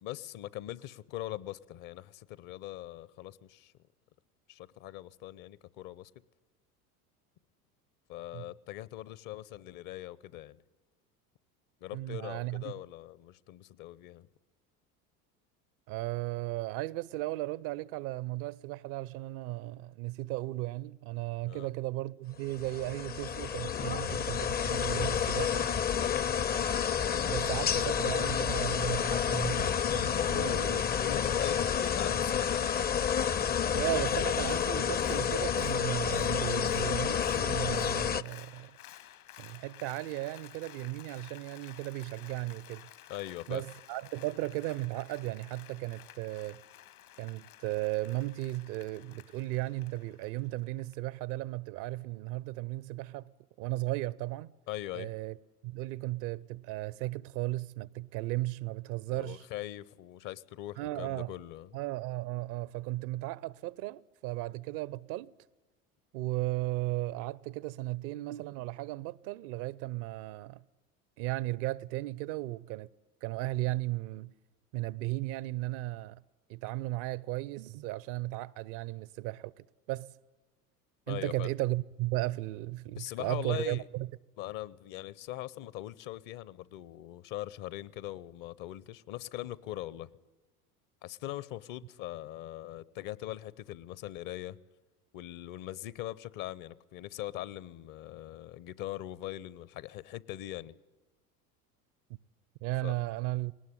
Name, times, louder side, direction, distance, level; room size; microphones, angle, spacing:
voice 1, 0.0-3.7 4.5-6.1 8.1-10.6 11.8-14.3 21.5-21.7 23.8-23.9 26.0-26.5 30.1-30.6 31.0-32.8 43.1-43.6 54.7-55.1 59.1-61.7 81.1-81.5 83.0-83.9 84.4-90.1 91.0-94.6 95.1-100.7 102.8-102.9, left 14 dB, 45° left, 0.9 m, -41 dB
voice 2, 11.9-12.7 15.9-25.7 27.3-30.8 33.7-38.7 39.4-42.9 43.5-46.6 47.2-53.3 53.6-54.5 54.9-55.4 55.6-59.4 60.8-61.3 61.7-65.3 66.1-70.6 71.2-72.9 73.2-74.3 74.7-76.2 76.5-80.1 81.1-84.1 102.6-103.5, right 18 dB, 50° right, 0.7 m, -35 dB
sound 1, 22.4-38.2, left 8 dB, 20° left, 0.7 m, -30 dB
Applause, 34.3-50.9 51.3-51.4, left 13 dB, 70° left, 2.1 m, -53 dB
20.5 x 19.0 x 9.9 m
figure-of-eight pair, 75°, 45 cm